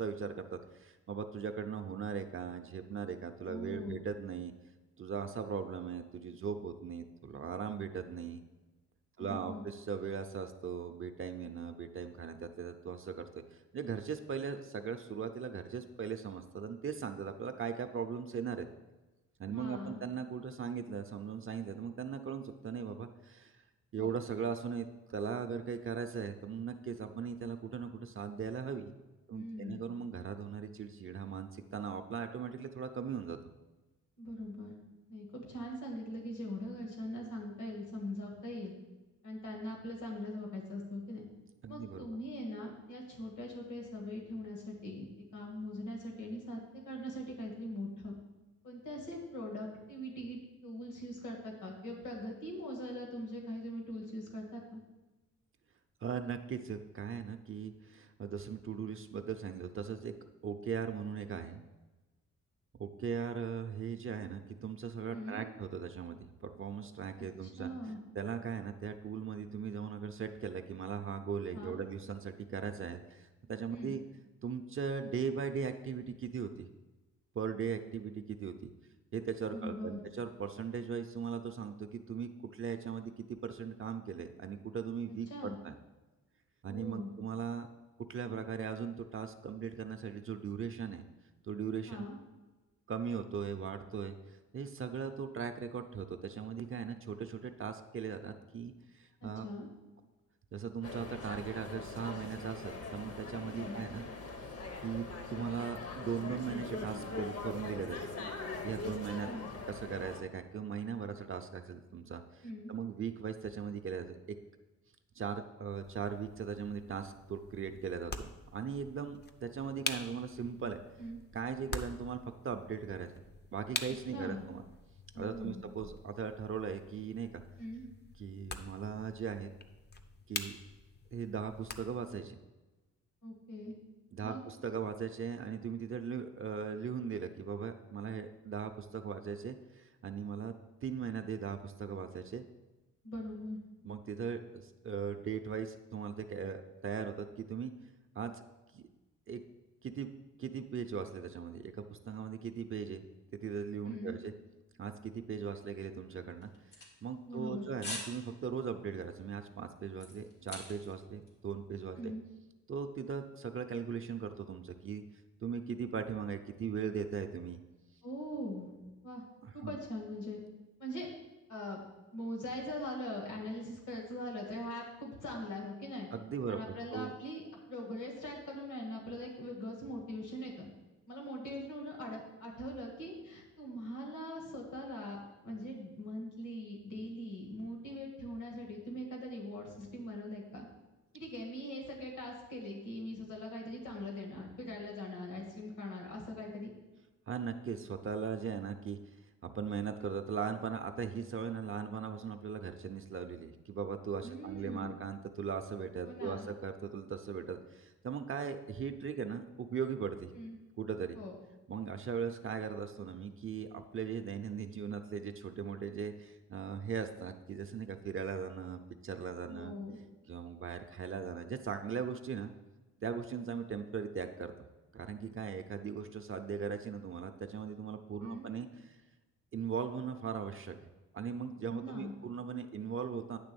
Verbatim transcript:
विचार करतात. बाबा तुझ्याकडनं होणार आहे का? झेपणार आहे का? तुला वेळ हं. भेटत नाही. तुझा असा प्रॉब्लेम आहे. तुझी झोप होत नाही. तुला आराम भेटत नाही. तुला हं. ऑफिसचा वेळ असा असतो, बेटाईम येणं, बेटाईम खाणं, त्यातल्या त्यात तू असं करतोय. म्हणजे घरचेच पहिले सगळ्यात सुरुवातीला घरचेच पहिले समजतात आणि तेच सांगतात आपल्याला काय-काय प्रॉब्लेम्स येणार आहेत. आणि मग आपण हां. त्यांना कुठं सांगितलं, समजावून सांगितलं, तर मग त्यांना कळून चुकतं, नाही बाबा एवढं सगळं असूनही त्याला अगर काही करायचं आहे, तर मग नक्कीच आपणही त्याला कुठं ना कुठं साथ द्यायला हवी. मग हं. जेणेकरून मग घरात होणारी चिड हा मानसिक तणाव आपला ऑटोमॅटिकली थोडा कमी होऊन जातो. बरोबर. नाही, खूप छान सांगितलं, की जेवढं घरच्यांना सांगता येईल, समजावता येईल आणि त्यांना आपलं चांगलंच बघायचं असतं, हो की नाही? मग अगदी बरोबर. तुम्ही आहे ना, या छोट्या-छोट्या सवयी ठेवण्यासाठी, ते काम मोजण्यासाठी आणि साध्य करण्यासाठी काहीतरी मोठं, कोणते असे प्रोडक्टिव्हिटी टूल्स यूज करता का? किंवा प्रगती मोजायला तुमचे काही तुम्ही टूल्स यूज करता का? अ, नक्कीच. काय आहे ना, की अ, जसं मी टू डू लिस्टबद्दल सांगितलं, तसंच एक ओ-के-आर म्हणून एक आहे. ओ-के-आर अ, हे जे आहे ना, की तुमचा सगळा हं. ट्रॅक ठेवतं त्याच्यामध्ये. परफॉर्मन्स ट्रॅक आहे तुमचा. अच्छा. त्याला काय आहे ना, त्या टूलमध्ये तुम्ही जाऊन अगर सेट केलं, की मला हा गोल आहे, हां. एवढ्या दिवसांसाठी करायचा आहे. तर त्याच्यामध्ये हं. तुमचं डे बाय डे ॲक्टिव्हिटी किती होती, पर डे ॲक्टिव्हिटी किती होती, हे त्याच्यावर कळतं आणि बरोबर. त्याच्यावर पर्सेंटेज वाईज तुम्हाला तो सांगतो, की तुम्ही कुठल्या ह्याच्यामध्ये किती पर्सेंट काम केलंय आणि कुठं तुम्ही वीक अच्छा. पडताय. आणि मग ओह! तुम्हाला कुठल्या प्रकारे अजून तो टास्क कंप्लीट करण्यासाठी जो ड्युरेशन आहे, तो ड्युरेशन हां. कमी होतोय, वाढतोय. हे सगळं तो ट्रॅक रेकॉर्ड ठेवतो. त्याच्यामध्ये काय आहे ना, छोटे-छोटे टास्क केले जातात, की अ, अच्छा. जसं तुमचं आता टार्गेट अगर सहा महिन्याचं असेल, तर मग त्याच्यामध्ये हं. काय आहे ना, की तुम्हाला दोन दोन महिन्याचे टास्क करून करून दिले जातील. या दोन महिन्यात अच्छा. कसं करायचं आहे काय? किंवा महिन्याभराचा टास्क असेल तुमचा, हं. तर मग वीक वाईज त्याच्यामध्ये केल्या जातात. एक चार अ, चार वीकचा त्याच्यामध्ये टास्क तो क्रिएट केला जातो आणि एकदम त्याच्यामध्ये काय आहे ना, तुम्हाला सिंपल आहे. हं. काय जे केलं ना, तुम्हाला फक्त अपडेट करायचं आहे. बाकी काहीच नाही अच्छा. करायचं तुम्हाला. आता तुम्ही ओह! सपोज आता ठरवलं आहे, की नाही का, हं. की मला जे आहेत, की हे दहा पुस्तकं वाचायची. ओके. दहा मग? पुस्तकं वाचायचे आणि तुम्ही तिथे लिह अ, लिहून दिलं, की बाबा मला हे दहा पुस्तक वाचायचे आणि मला तीन महिन्यात हे दहा पुस्तकं वाचायचे. बरोबर. मग तिथं स डेट वाईज तुम्हाला ते कॅ तयार होतात, की तुम्ही आज कि एक किती किती पेज वाचले त्याच्यामध्ये. एका पुस्तकामध्ये किती पेज आहे, ते तिथे लिहून हं. ठेवायचे. आज किती पेज वाचले गेले तुमच्याकडनं. मग तो बरोबर. जो आहे ना, तुम्ही फक्त रोज अपडेट करायचा. मी आज पाच पेज वाचले, चार पेज वाचले, दोन पेज वाचले. हं. तो तिथं सगळं कॅल्क्युलेशन करतो तुमचं, की तुम्ही किती पाठीमागे आहे, किती वेळ देताय तुम्ही. ओह! वाह! हां. खूपच छान. म्हणजे म्हणजे अ, मोजायचं झालं, एनालिसिस करायचं झालं, तर हा ॲप खूप चांगला आहे, हो की नाही? अगदी कारण बरोबर. आपल्याला तो आपली प्रोग्रेस ट्रॅक करून आहे ना, आपल्याला एक वेगळंच मोटिव्हेशन येतं. मला मोटिव्हेशनवरून अड आठवलं, की तुम्हाला स्वतःला म्हणजे मंथली, डेली मोटिव्हेट ठेवण्यासाठी तुम्ही एखादा रिवॉर्ड सिस्टम बनवलंय का? की ठीक आहे, मी हे सगळे टास्क केले, की मी स्वतःला काहीतरी चांगलं देणार, फिरायला जाणार, आईस्क्रीम खाणार, असं काहीतरी? हां, नक्कीच. स्वतःला जे आहे ना, की आपण मेहनत करतो. तर लहानपणा आता ही सवय ना लहानपणापासून आपल्याला घरच्यांनीच लावलेली आहे, की बाबा तू असे चांगले हम्म. मार्क आण, तर तुला असं भेटेल. हो तू ना. असं कर, तर तुला तसं भेटेल. तर मग काय ही ट्रिक आहे ना, उपयोगी पडते हं. कुठेतरी. हो. मग अशा वेळेस काय करत असतो ना मी, की आपले जे दैनंदिन जीवनातले जे छोटे-मोठे जे अ, हे असतात, की जसं नाही का फिरायला जाणं, पिक्चरला जाणं हो. किंवा मग बाहेर खायला जाणं. ज्या चांगल्या गोष्टी ना, त्या गोष्टींचा मी टेम्पररी त्याग करतो. कारण की काय आहे, एखादी गोष्ट साध्य करायची ना तुम्हाला, त्याच्यामध्ये तुम्हाला हं. पूर्णपणे इन्व्हॉल्व होणं फार आवश्यक आहे. आणि मग हो जेव्हा ना. तुम्ही पूर्णपणे इन्व्हॉल्व होता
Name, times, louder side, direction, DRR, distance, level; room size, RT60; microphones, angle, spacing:
voice 1, 0.0-4.5 5.0-8.4 9.2-13.3 13.7-18.7 19.4-23.5 23.9-28.9 29.3-33.4 41.6-42.1 56.0-60.1 60.4-61.6 62.8-67.7 68.1-74.0 74.4-76.7 77.4-78.5 79.1-85.7 86.6-87.7 88.1-91.0 91.5-92.1 92.9-99.5 100.5-104.0 104.4-104.5 104.8-108.0 108.6-109.3 109.7-114.2 115.2-120.8 121.3-123.1 123.5-124.6 125.1-127.4 128.2-129.5 130.3-130.6 131.1-132.4 134.1-140.5 140.8-142.4 143.9-147.7 148.2-148.4 148.7-148.8 149.3-149.4 149.8-150.1 150.4-153.0 153.4-154.3 154.8-156.5 156.8-162.1 162.7-165.0 165.4-167.6 169.4-169.8 176.1-177.1 197.3-199.0 199.4-210.3 210.8-211.2 211.7-219.7 220.3-222.5 223.0-224.5 224.9-228.7 229.5-230.8 231.1-233.4, right 7 dB, 40° right, 7 dB, 0.5 m, -39 dB
voice 2, 3.5-4.0 9.2-9.6 19.5-20.0 24.0-24.1 29.3-29.8 34.2-34.7 35.1-38.7 39.2-41.3 41.7-48.2 48.6-54.8 65.1-65.4 67.2-68.0 71.5-71.8 73.7-74.0 79.5-80.0 85.1-85.6 86.7-87.1 91.9-92.2 99.2-99.7 103.5-103.8 108.8-109.5 112.4-112.7 121.0-121.2 124.1-124.4 125.1-125.6 127.6-127.8 133.2-133.7 134.2-134.4 143.0-143.6 153.9-154.2 157.3-157.7 162.0-162.2 168.0-168.7 169.0-169.2 169.5-170.4 170.8-171.1 171.5-171.8 172.1-176.1 176.5-180.7 181.1-190.7 191.1-196.7 204.2-205.0 206.0-206.5 210.4-210.6 211.1-211.3 219.5-220.0 228.2-228.5 231.7-232.1, left 1 dB, 70° left, 1 dB, 1.7 m, -42 dB
sound 1, 100.8-110.2, left 3 dB, 50° left, 0.9 m, -42 dB
sound 2, 115.8-132.2, left 3 dB, 35° left, 0.6 m, -46 dB
sound 3, 156.4-157.5 157.8-158.1 158.5-158.7 159.2-161.0 161.3-161.4, left 2 dB, 85° left, 1.9 m, -43 dB
9.7 x 3.4 x 6.9 m, 1.1 s
wide cardioid pair, 125°, 31 cm